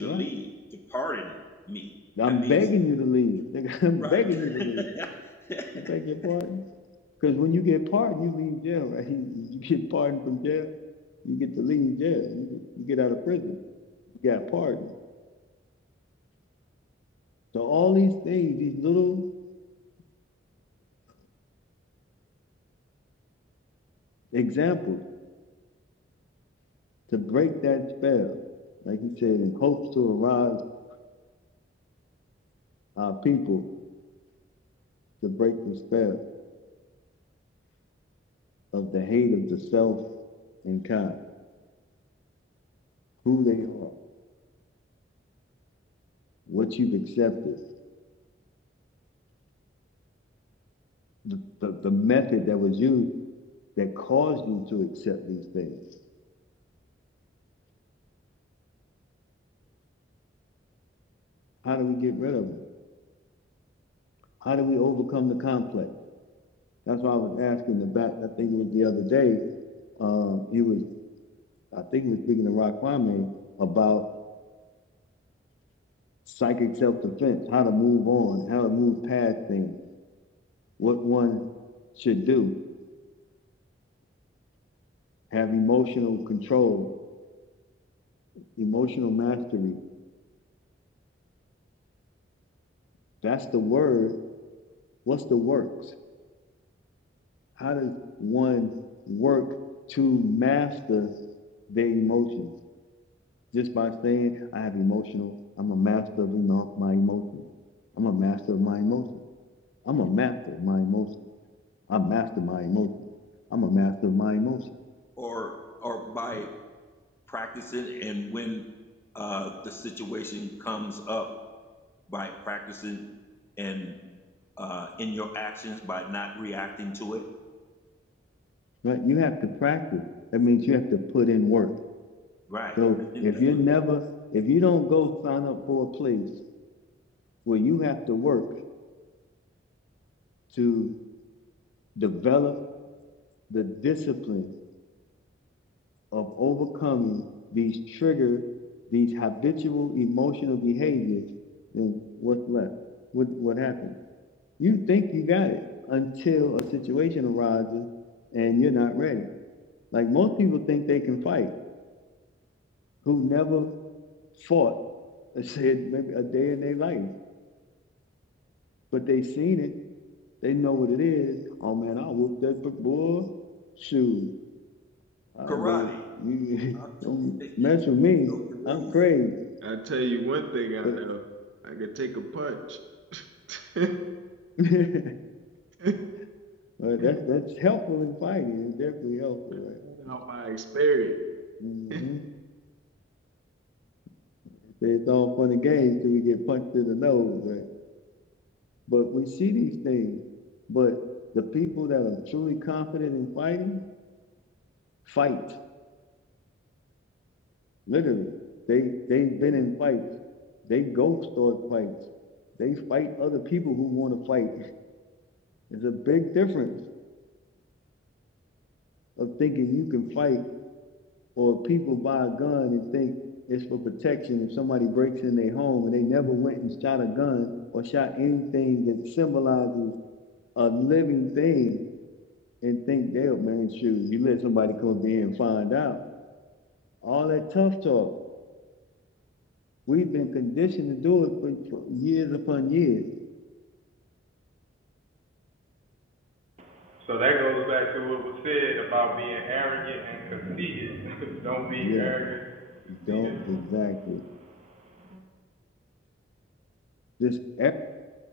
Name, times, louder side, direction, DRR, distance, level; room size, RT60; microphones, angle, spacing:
voice 1, 0.0-1.4 1.7-1.9 2.3-2.7 4.0-5.9 6.2-6.3 115.2-116.5 117.3-118.6 119.1-121.3 122.1-123.0 123.6-124.0 124.6-127.3 132.5-132.8 133.1-133.4 175.5-176.0 176.7-176.9 177.2-177.7 178.1-178.9, left 1 dB, 15° left, 5 dB, 0.5 m, -35 dB
voice 2, 2.2-4.9 5.9-6.6 7.2-10.7 11.2-13.6 14.2-14.9 17.5-19.2 24.3-25.0 27.1-28.3 28.8-30.6 33.0-33.6 35.2-36.2 38.7-40.0 40.6-41.2 43.3-43.9 46.5-47.6 51.2-53.1 53.8-55.8 61.6-62.6 64.4-65.9 66.9-69.4 70.0-70.9 71.7-73.3 73.6-74.0 76.4-79.8 80.8-81.4 82.0-82.5 85.3-86.9 88.6-89.8 93.2-94.1 95.1-95.7 97.6-97.9 98.2-98.7 99.1-99.5 99.9-101.1 101.7-102.5 103.5-107.4 108.0-109.0 109.9-111.1 111.9-112.9 113.5-114.6 128.8-130.0 130.3-131.7 132.8-134.0 134.3-136.3 137.5-138.4 140.6-140.9 142.0-142.6 143.5-144.5 146.1-147.3 147.5-148.4 148.9-151.3 151.7-152.7 153.1-153.9 154.6-155.6 155.9-157.9 158.3-159.3 159.9-161.5 163.1-163.7 164.4-164.7 165.3-167.1 168.9-169.7 170.4-173.3 173.8-174.3 175.3-175.9 176.2-176.7 177.0-178.3 178.7-179.4 180.8-181.0 184.6-185.1 186.8-189.8 190.1-190.2 191.6-192.2 194.8-197.6 198.9-200.2 200.7-201.0 201.3-203.8 205.1-205.4 207.9-208.3 208.7-210.0 210.7-211.9 212.6-214.7 215.7-216.8 219.2-220.4 221.4-223.1 223.5-229.9 230.6-231.8 232.6-236.0 237.0-238.1 239.9-243.1 251.8-252.1 252.9-254.2 257.2-257.7, left 5 dB, 80° left, 13 dB, 0.4 m, -25 dB
voice 3, 179.6-181.2 181.6-182.8 183.1-184.0 185.8-185.9 189.8-191.2 191.9-192.0, right 3 dB, 75° right, 9 dB, 0.6 m, -29 dB
voice 4, 246.6-252.4 252.9-253.6 254.9-255.2, right 2 dB, 35° right, 3 dB, 0.9 m, -29 dB
6.1 x 5.4 x 6.0 m, 1.4 s
head